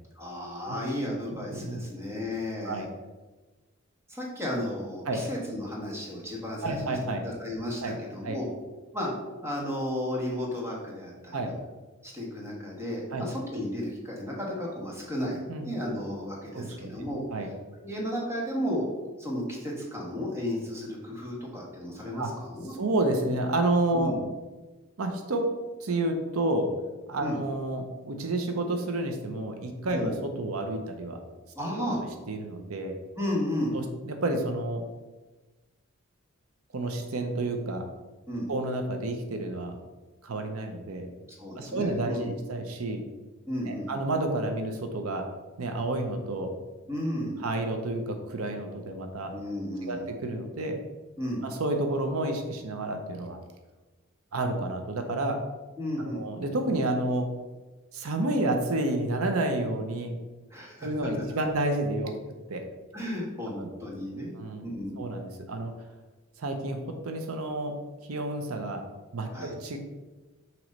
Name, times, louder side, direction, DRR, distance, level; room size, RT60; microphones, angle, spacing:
voice 1, 0.1-2.8 4.1-7.0 7.2-8.5 8.9-9.1 9.4-11.4 12.0-17.2 17.8-18.8 19.2-22.7 23.9-24.2 27.2-27.4 29.9-30.1 31.5-32.0 33.2-33.7 38.3-38.5 41.2-42.3 43.5-43.9 46.9-47.4 49.3-50.0 51.2-51.4 55.8-56.2 60.5-60.9 62.9-64.3 64.6-65.0 69.3-69.5, left 1 dB, 15° right, -3 dB, 1.4 m, -33 dB
voice 2, 1.5-1.9 2.6-2.9 5.1-5.2 6.6-7.2 7.8-8.0 8.2-8.4 11.3-11.5 13.1-13.3 15.5-15.7 16.5-16.9 17.3-17.5 22.2-22.3 22.7-24.1 25.0-25.5 25.8-26.7 27.1-31.2 31.8-31.9 32.3-33.0 33.7-34.8 36.7-37.9 38.5-39.8 40.2-41.1 41.6-43.0 43.7-45.3 45.6-46.5 47.4-49.3 49.8-50.8 51.4-53.4 54.3-55.4 56.0-57.3 57.9-60.2 60.8-62.2 62.5-62.6 63.6-63.7 64.4-64.7 65.0-65.7 66.4-67.8 68.1-68.8 69.1-69.8, right 2 dB, 85° right, 5 dB, 0.7 m, -30 dB
6.0 x 3.1 x 5.3 m, 1.2 s
head